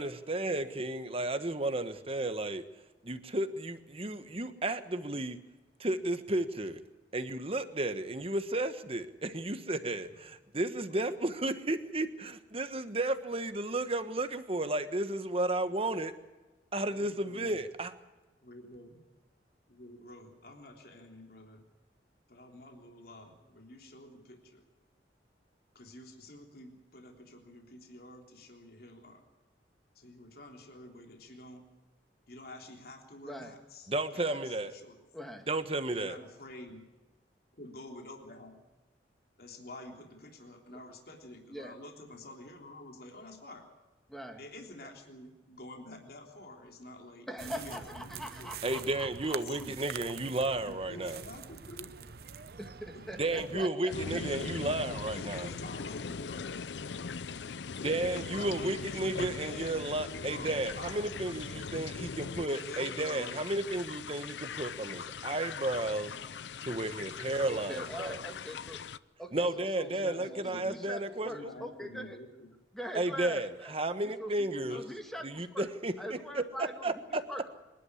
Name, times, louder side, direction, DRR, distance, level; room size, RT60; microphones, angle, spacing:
voice 1, 0.0-2.6 3.0-5.4 5.8-6.8 7.1-16.1 16.7-17.9 33.9-34.7 35.5-36.2 48.6-51.2 53.2-55.5 57.8-66.1 66.6-68.2 69.3-71.5 72.9-74.8 75.2-77.2, right 2 dB, 35° right, 9 dB, 1.3 m, -33 dB
voice 2, 1.1-1.5 16.9-17.6 18.4-19.0 19.7-21.6 22.3-24.6 25.8-29.2 30.0-31.6 32.3-35.0 35.9-36.8 37.6-38.6 39.4-43.6 44.4-48.5 49.4-49.8 50.7-51.9 52.9-53.0 53.4-54.5 55.1-56.5 57.8-59.9 60.2-60.9 62.3-63.4 69.9-70.7 71.2-72.5 74.5-74.8, left 1 dB, 60° left, 2 dB, 3.5 m, -48 dB
voice 3, 33.2-33.5 35.1-35.4 40.7-40.8 41.5-41.7 44.1-44.4 44.8-44.9 47.3-49.6 52.6-53.9 67.5-68.8 69.2-72.2 72.7-73.7 74.0-74.5 74.7-75.7 76.0-77.0 77.3-77.4, equal, ahead, 4 dB, 2.3 m, -43 dB
sound 1, 47.4-53.7, right 6 dB, 60° right, 0.8 m, -45 dB
sound 2, 53.9-69.0, left 5 dB, 80° left, 0.6 m, -40 dB
26.0 x 12.0 x 9.9 m, 1.1 s
head